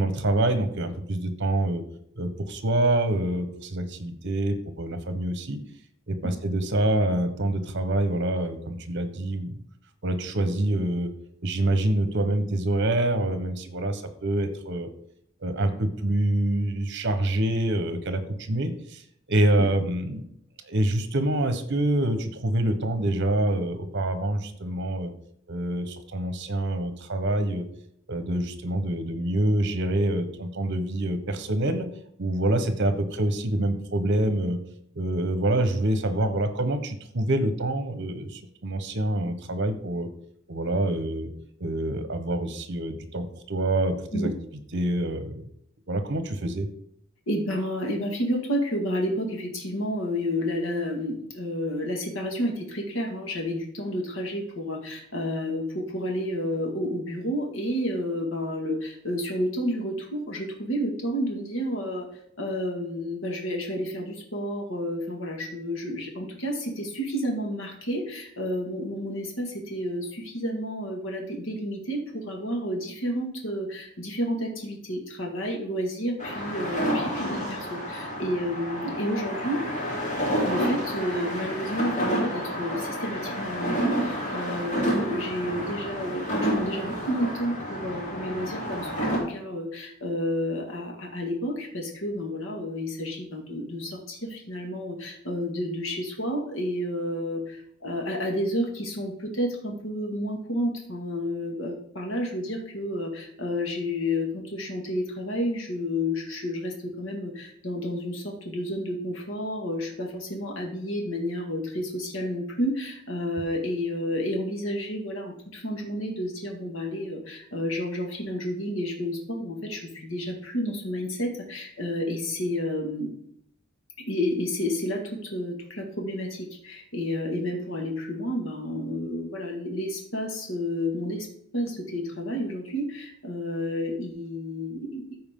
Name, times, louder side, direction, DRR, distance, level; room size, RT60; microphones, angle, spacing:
voice 1, 0.0-1.8 2.2-5.6 6.1-9.6 10.0-11.1 11.4-14.9 15.4-19.0 19.3-20.3 20.6-25.1 25.5-27.7 28.1-31.9 32.2-34.6 34.9-40.1 40.5-41.3 41.6-44.3 44.7-45.4 45.9-46.7, right 1 dB, 60° right, 9 dB, 1.1 m, -26 dB
voice 2, 47.3-62.1 62.4-79.6 80.5-123.1 124.1-131.3 131.5-135.1, equal, 75° left, 1 dB, 2.0 m, -30 dB
sound 1, 76.2-89.2, equal, 35° left, 3.3 m, -29 dB
13.5 x 4.7 x 3.8 m, 0.69 s
head